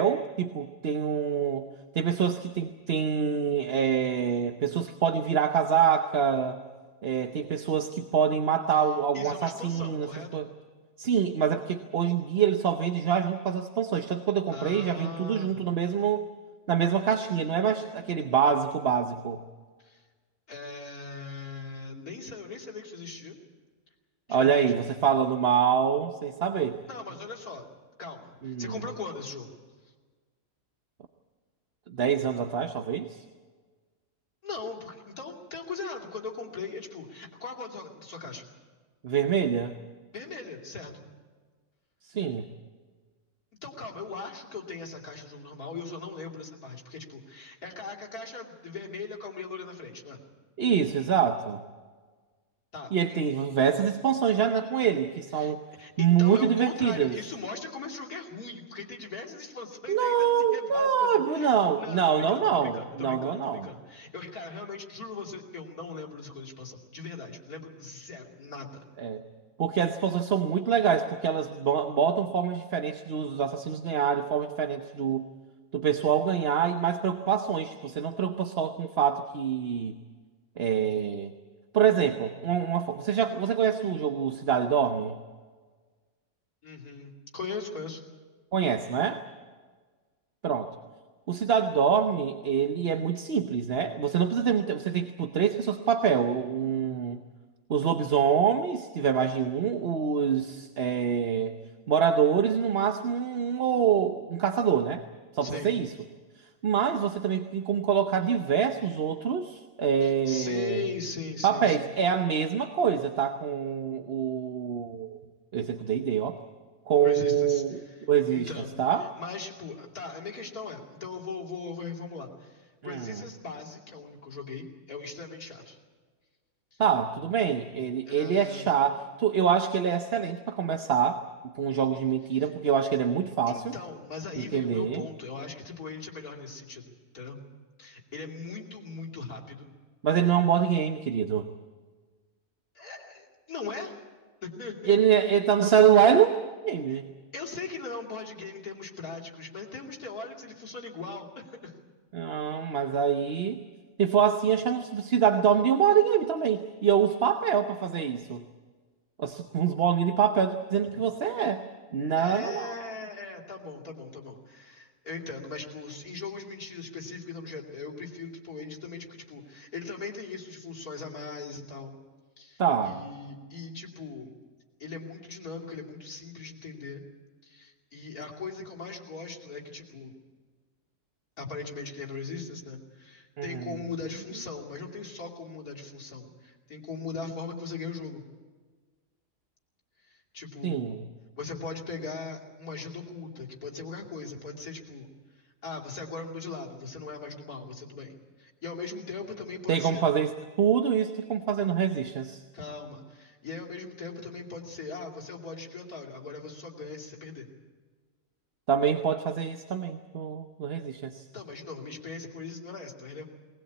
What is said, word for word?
Tipo, tem um. Tem pessoas que tem, tem é, pessoas que podem virar casaca, é, tem pessoas que podem matar algum assassino. Sim, mas é porque hoje em dia ele só vende já junto com as expansões. Tanto que quando eu comprei, ah, já vem tudo junto no mesmo, na mesma caixinha. Não é mais aquele básico básico. É... Nem, eu nem sabia que isso existia. Olha aí, você falando mal sem saber. Não, mas olha só, calma. Hum. Você comprou quando esse jogo? Dez anos atrás, talvez? Não, então tem uma coisa errada. Quando eu comprei, é tipo, qual a cor da sua, da sua caixa? Vermelha. Vermelha, certo? Sim. Então, calma, eu acho que eu tenho essa caixa de jogo normal e eu só não lembro dessa parte. Porque, tipo, é a, a, a caixa vermelha com a mulher loira na frente, não é? Isso, exato. Tá. E ele tem diversas expansões já com ele, que são então, muito divertidas. Isso mostra como esse jogo é ruim, porque tem diversas expansões. Não, ainda assim, não, não, não, não, não, não, não, não. Eu, cara, realmente, juro você, eu não lembro dessa coisa de expansão. De verdade, eu lembro zero, nada. É. Porque as expansões são muito legais, porque elas botam formas diferentes dos assassinos ganharem, formas diferentes do, do pessoal ganhar e mais preocupações. Tipo, você não se preocupa só com o fato que... É... Por exemplo, uma, uma, você, já, você conhece o jogo Cidade Dorme? Uhum. Conheço, conheço. Conhece, né? Pronto. O Cidade Dorme, ele é muito simples, né? Você não precisa ter muita... Você tem, tipo, três pessoas com papel. Um... Os lobisomens, se tiver mais de um, os é, moradores e no máximo um, um caçador, né? Só precisa ser isso. Mas você também tem como colocar diversos outros é, sim, sim, papéis. Sim, sim. É a mesma coisa, tá? Com o... Esse aqui é o D e D, ó. Com Resistance. O Resistance, então, tá? Mas, tipo, tá, a minha questão é... Então eu vou, vou, vou reformular. O Resistance hum. base, que é o único que eu joguei, é o extremamente chato. Tá, tudo bem. Ele, ele é chato. Eu acho que ele é excelente pra começar com jogos de mentira, porque eu acho que ele é muito fácil. Então, mas aí vem o meu ponto. Eu acho que tipo, ele é melhor nesse sentido. Entendeu? Ele é muito, muito rápido. Mas ele não é um board game, querido. É, não é? Ele, ele tá no celular e não é um game. Eu sei que não é um board game em termos práticos, mas em termos teóricos ele funciona igual. Não, mas aí... Se for assim, eu chamo Cidade Dorme de um board game também. E eu uso papel pra fazer isso. Uns bolinhos de papel dizendo que você é. Não. É, é, tá bom, tá bom, tá bom. Eu entendo, mas tipo, em jogos de mentira específicos, eu prefiro tipo, ele também, tipo, tipo, ele também tem isso de funções a mais e tal. Tá. E, e tipo, ele é muito dinâmico, ele é muito simples de entender. E a coisa que eu mais gosto é que, tipo, aparentemente que é no Resistance, né? Tem hum. como mudar de função, mas não tem só como mudar de função. Tem como mudar a forma que você ganha o jogo. Tipo, Sim. você pode pegar uma agenda oculta, que pode ser qualquer coisa. Pode ser tipo, ah, você agora mudou de lado, você não é mais do mal, você é do bem. E ao mesmo tempo também pode Tem como ser... fazer isso, tudo isso, tem como fazer no Resistance. Calma. E aí ao mesmo tempo também pode ser, ah, você é o bode expiatório, agora você só ganha se você perder. Também pode fazer isso também no, no Resistance. Não, mas de novo, minha experiência com isso não era essa, tá? Ele é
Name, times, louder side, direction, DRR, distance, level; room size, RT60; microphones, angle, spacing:
voice 1, 0.0-1.7 1.9-6.6 7.0-10.1 10.3-10.4 11.0-16.2 16.7-19.4 24.3-26.8 28.4-28.8 31.9-33.2 39.0-39.7 42.1-42.5 50.6-51.6 52.9-55.6 56.0-57.1 59.9-63.7 69.0-69.2 69.6-75.3 75.7-80.0 80.6-81.3 81.7-85.2 88.5-89.2 90.4-90.7 91.3-97.2 97.7-101.6 101.9-105.0 105.3-105.9 106.6-110.9 111.4-115.2 115.5-116.4 116.9-117.7 118.1-118.5 118.8-119.1 122.8-123.2 126.8-131.2 131.6-133.7 134.4-135.0 140.0-141.5 144.9-146.3 146.6-147.1 152.1-153.6 154.0-158.5 159.2-162.7 172.6-173.0 183.4-183.8 190.6-191.1 199.7-200.3 200.6-202.4 208.7-211.2, right 8 dB, 50° right, 6 dB, 1.0 m, -25 dB
voice 2, 9.1-10.4 14.5-15.6 19.8-20.0 20.5-23.4 24.3-24.8 26.9-27.6 28.0-29.5 34.4-38.4 40.1-41.1 43.6-50.2 52.7-53.2 55.3-55.5 55.8-68.9 86.6-88.0 105.4-105.7 110.0-111.9 117.0-125.8 126.7-126.8 128.1-128.7 132.4-132.5 133.5-137.4 137.8-139.7 142.7-144.0 144.4-145.0 146.9-147.0 147.3-151.8 162.0-171.9 172.4-174.3 174.8-177.0 177.4-180.1 181.4-188.2 190.1-190.9 191.4-195.1 195.3-200.1 202.5-207.5 211.3-213.2, left 4 dB, 85° left, -1 dB, 3.4 m, -39 dB
20.5 x 19.5 x 8.3 m, 1.4 s
omnidirectional pair, 1.5 m